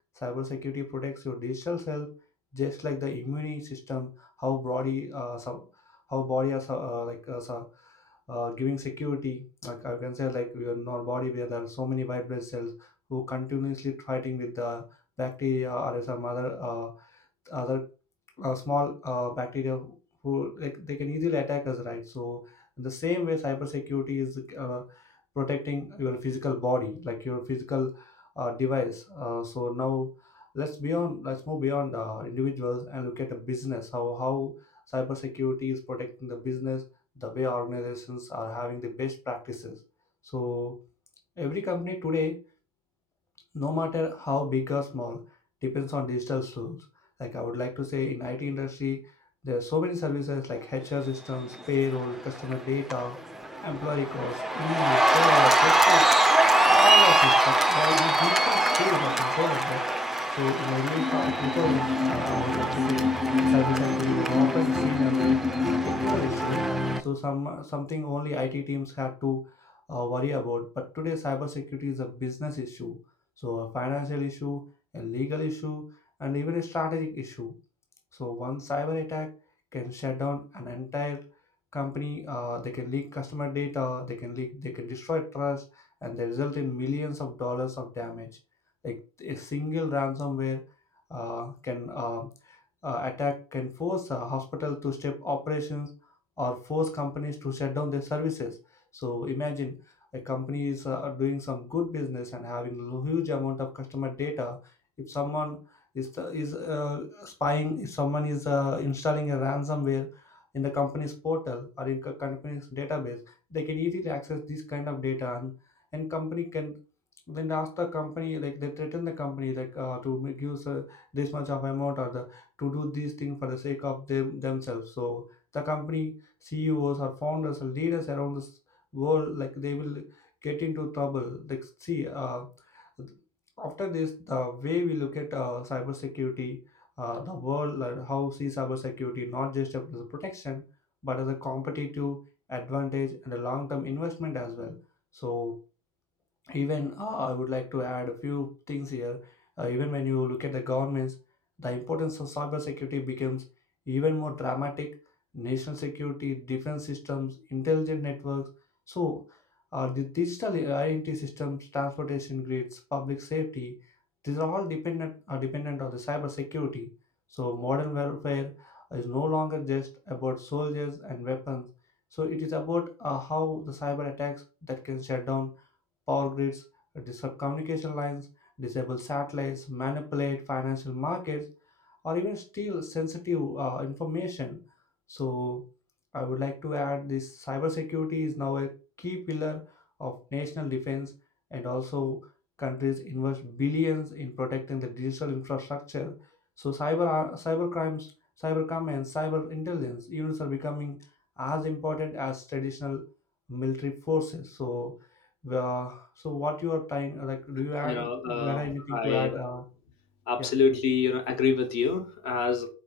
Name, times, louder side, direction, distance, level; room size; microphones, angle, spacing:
voice 1, 0.2-2.1 2.5-5.7 6.1-8.0 8.3-14.8 15.2-17.1 17.5-17.8 18.4-19.9 20.2-30.1 30.3-34.5 34.9-36.8 37.2-39.7 40.3-40.8 41.4-42.4 43.5-45.2 45.6-46.8 47.2-49.0 49.4-53.2 53.6-59.8 60.3-63.1 63.5-65.4 65.8-66.6 67.0-73.0 73.4-74.6 74.9-75.8 76.2-77.5 78.2-79.3 79.7-81.2 81.7-88.3 88.8-90.6 91.1-95.9 96.4-98.6 98.9-99.7 100.1-104.6 105.0-105.6 105.9-115.5 115.9-116.8 117.3-125.2 125.5-126.1 126.4-128.5 128.9-130.0 130.4-132.5 132.7-133.1 133.6-136.6 137.0-140.6 141.0-142.2 142.5-144.7 145.1-145.6 146.5-149.3 149.6-151.1 151.6-153.4 153.9-154.9 155.3-158.5 158.9-159.2 159.7-163.7 164.2-166.9 167.3-171.7 172.1-175.5 176.1-176.6 176.9-178.3 178.6-181.5 182.0-184.6 185.1-185.6 186.1-188.7 189.0-189.6 190.0-191.1 191.5-192.2 192.6-196.1 196.6-198.1 198.4-201.0 201.4-203.0 203.5-204.9 205.4-209.6 210.4-210.8, left 4 dB, 15° left, 1.0 m, -31 dB
Cheering, 52.1-52.5 52.9-67.0, equal, ahead, 0.4 m, -23 dB
voice 2, 207.8-209.3 210.3-212.7, left 5 dB, 55° left, 1.1 m, -27 dB
5.1 x 4.3 x 2.4 m
hypercardioid pair, 90°, 19 cm